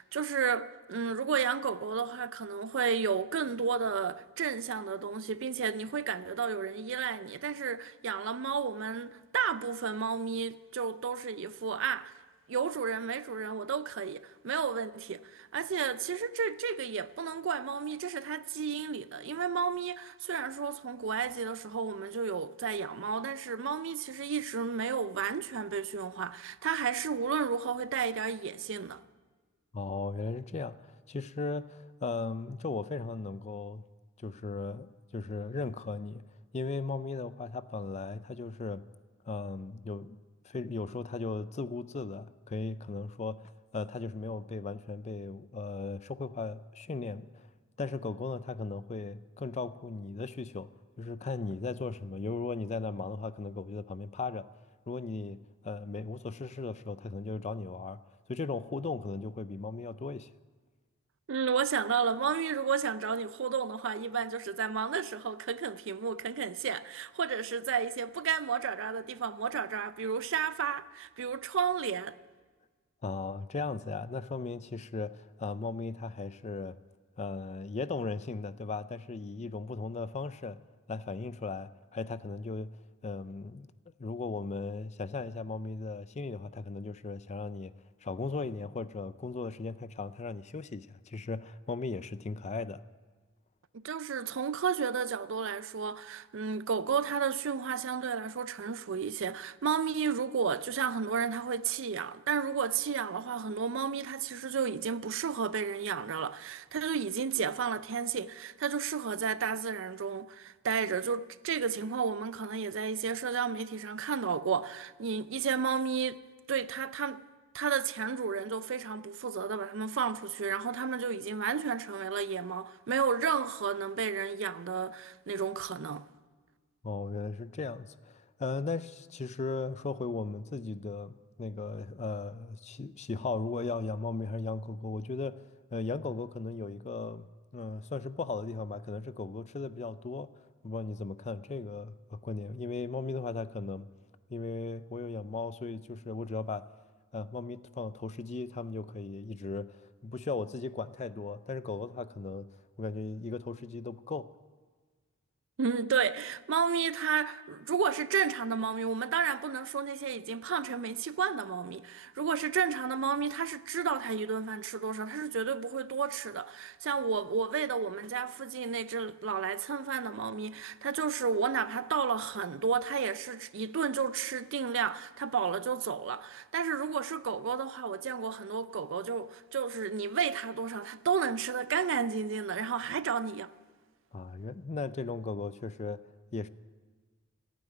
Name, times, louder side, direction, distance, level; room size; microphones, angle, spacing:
voice 1, 0.0-12.1 12.5-29.0 61.3-72.2 93.8-116.2 116.5-117.2 117.5-126.1 155.6-183.5, right 6 dB, 65° right, 0.5 m, -32 dB
voice 2, 29.7-33.8 34.2-36.2 36.5-38.9 39.3-40.2 40.4-47.5 47.8-54.5 54.9-58.0 58.3-60.3 73.0-76.8 77.2-80.6 80.9-82.7 83.0-83.7 84.0-87.7 88.0-92.8 126.8-135.4 135.7-140.3 140.6-143.9 144.3-146.7 147.1-152.5 152.8-154.3 184.1-186.1 186.3-186.5, left 3 dB, 35° left, 0.4 m, -37 dB
15.0 x 9.4 x 9.3 m
head